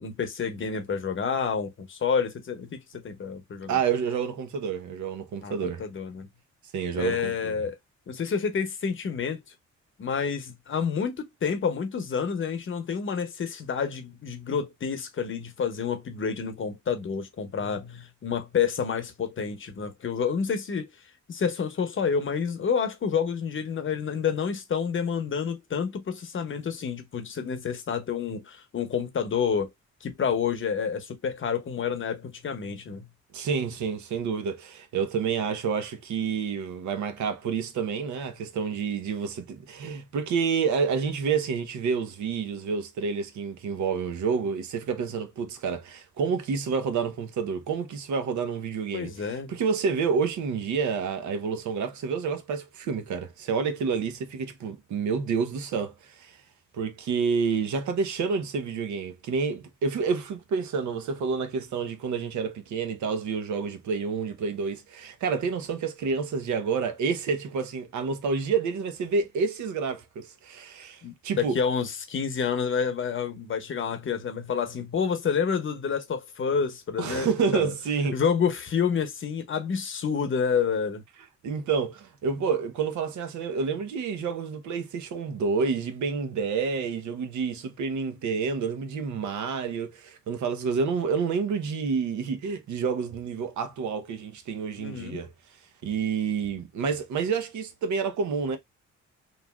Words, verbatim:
um P C gamer pra jogar, um console? Você- você- O que que você tem pra, pra jogar? Ah, eu, eu jogo no computador. Eu jogo no Ah, no computador. computador, né? Sim, eu jogo no computador. É, não sei se você tem esse sentimento, mas há muito tempo, há muitos anos, a gente não tem uma necessidade grotesca ali de fazer um upgrade no computador, de comprar uma peça mais potente, né? Porque eu, eu não sei se, se é só, sou só eu, mas eu acho que os jogos hoje em dia ele não- ele ainda não estão demandando tanto processamento assim, tipo, de você necessitar ter um, um computador que para hoje é, é super caro como era na época antigamente, né? Sim, sim, sem dúvida. Eu também acho, eu acho que vai marcar por isso também, né? A questão de, de você ter... Porque a, a gente vê assim, a gente vê os vídeos, vê os trailers que, que envolvem o jogo, e você fica pensando, putz, cara, como que isso vai rodar no computador? Como que isso vai rodar num videogame? Pois é. Porque você vê hoje em dia a, a evolução gráfica, você vê os negócios parecem um filme, cara. Você olha aquilo ali, você fica tipo, meu Deus do céu. Porque já tá deixando de ser videogame. Que nem. Eu fico, eu fico pensando, você falou na questão de quando a gente era pequeno e tal, via os jogos de Play um, de Play dois. Cara, tem noção que as crianças de agora, esse é tipo assim, a nostalgia deles vai ser ver esses gráficos. Daqui Tipo, a uns quinze anos vai, vai, vai chegar uma criança e vai falar assim, pô, você lembra do The Last of Us, por exemplo, cara? assim. Jogo filme assim, absurdo, né, velho? Então, eu, pô, quando eu falo assim, ah, você lembra- eu lembro de jogos do PlayStation dois, de Ben dez, jogo de Super Nintendo, eu lembro de Mario. Quando eu falo essas coisas, eu não, eu não lembro de, de jogos do nível atual que a gente tem hoje em Uhum. dia. E, mas, mas eu acho que isso também era comum, né?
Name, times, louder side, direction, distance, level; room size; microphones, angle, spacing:
voice 1, 0.0-3.8 5.4-5.5 5.8-6.3 6.9-7.8 8.1-9.4 10.0-20.9 21.3-29.7 30.0-33.1 48.9-49.5 71.0-77.7 78.1-81.0 94.8-95.2, left 6 dB, 40° left, 0.8 m, -29 dB
voice 2, 3.7-5.8 6.7-7.5 33.3-56.4 56.7-71.6 77.0-78.2 81.4-95.3 95.8-98.6, right 5 dB, 70° right, 0.8 m, -29 dB
3.1 x 2.5 x 2.2 m
cardioid pair, 90°, 30 cm